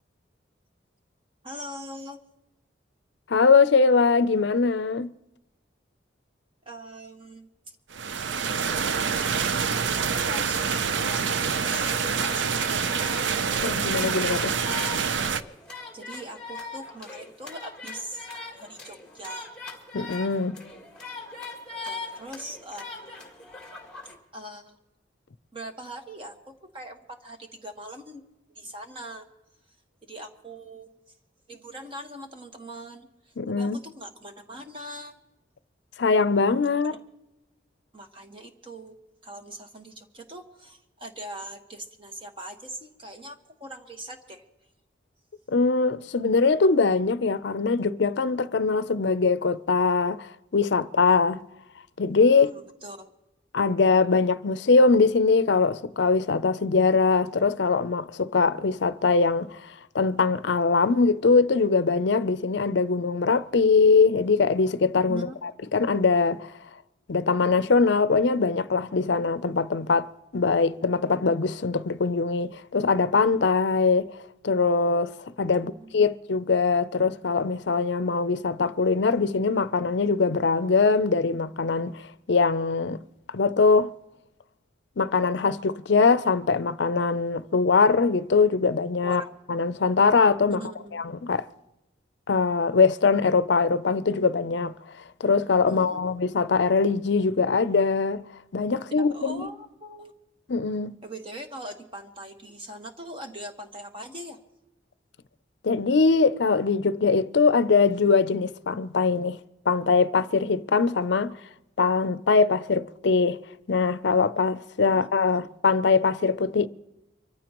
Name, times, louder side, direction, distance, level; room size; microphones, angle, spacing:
voice 1, 1.4-2.2 6.6-7.5 9.2-9.7 10.0-10.7 11.0-13.2 15.9-18.3 18.6-19.6 21.8-23.3 24.3-24.8 25.5-28.2 28.5-29.3 30.0-30.9 31.5-35.1 36.9-37.0 37.9-44.4 52.4-53.1 65.1-65.3 75.5-75.9 89.0-89.3 90.5-91.0 95.7-96.1 98.9-100.1 101.0-104.4 114.9-115.1 115.3-115.4, right 1 dB, 25° right, 1.3 m, -41 dB
voice 2, 3.3-5.1 13.6-14.5 19.9-20.6 33.4-33.8 36.0-37.0 45.5-51.4 52.0-52.5 53.5-59.6 59.9-66.5 67.1-83.0 83.3-83.9 85.0-89.2 89.5-90.6 90.9-91.4 92.3-94.7 95.2-98.2 98.5-99.5 100.5-100.9 105.6-109.4 109.7-111.3 111.8-113.4 113.7-116.7, left 4 dB, 65° left, 0.5 m, -22 dB
sound 1, 7.9-15.4, right 6 dB, 70° right, 0.5 m, -26 dB
sound 2, 11.6-24.2, left 3 dB, 5° left, 2.4 m, -40 dB
24.5 x 14.5 x 3.0 m
head